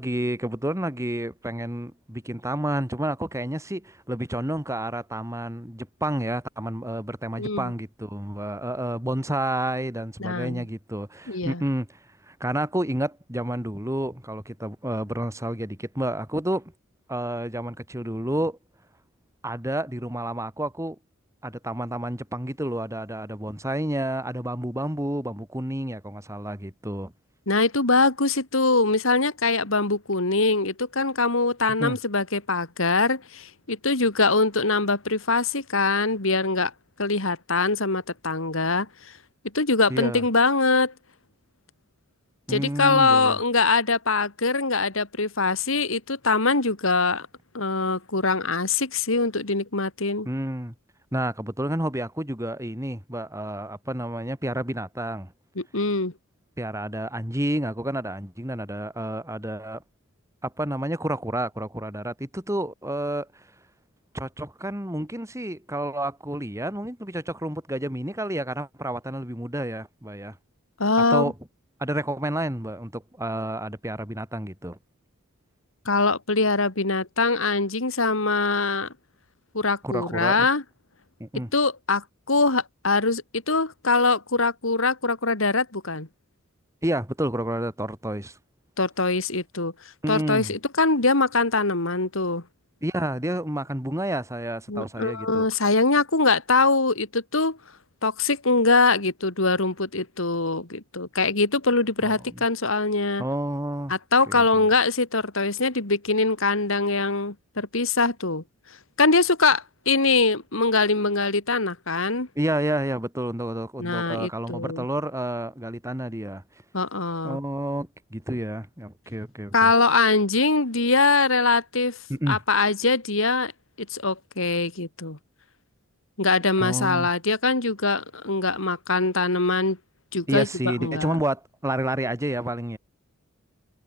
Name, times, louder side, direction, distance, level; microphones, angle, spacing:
voice 1, 0.0-12.0 12.3-16.7 17.1-18.6 19.4-21.0 21.4-27.1 31.8-32.0 39.9-40.2 42.5-43.4 50.2-50.7 51.1-55.3 56.6-59.8 60.4-63.3 64.1-70.4 71.1-71.3 71.8-74.8 79.8-80.5 81.2-81.5 86.8-88.4 90.0-90.5 92.8-95.5 102.0-102.4 103.2-103.9 104.3-104.6 112.4-116.4 117.2-119.7 122.1-122.4 126.6-127.1 130.3-132.8, right 1 dB, 15° right, 6.2 m, -30 dB
voice 2, 7.4-7.7 10.2-10.6 11.3-11.6 27.5-36.7 37.0-38.9 39.5-40.9 42.5-47.3 47.5-50.3 55.6-56.1 70.8-71.3 75.9-78.9 79.5-80.6 81.5-86.1 88.8-89.7 90.1-92.4 94.7-97.6 98.0-103.2 103.9-108.4 109.0-112.3 113.8-114.8 116.7-117.4 119.5-122.0 122.3-123.5 123.9-125.2 126.2-129.8 130.1-131.2, left 3 dB, 70° left, 2.9 m, -23 dB
head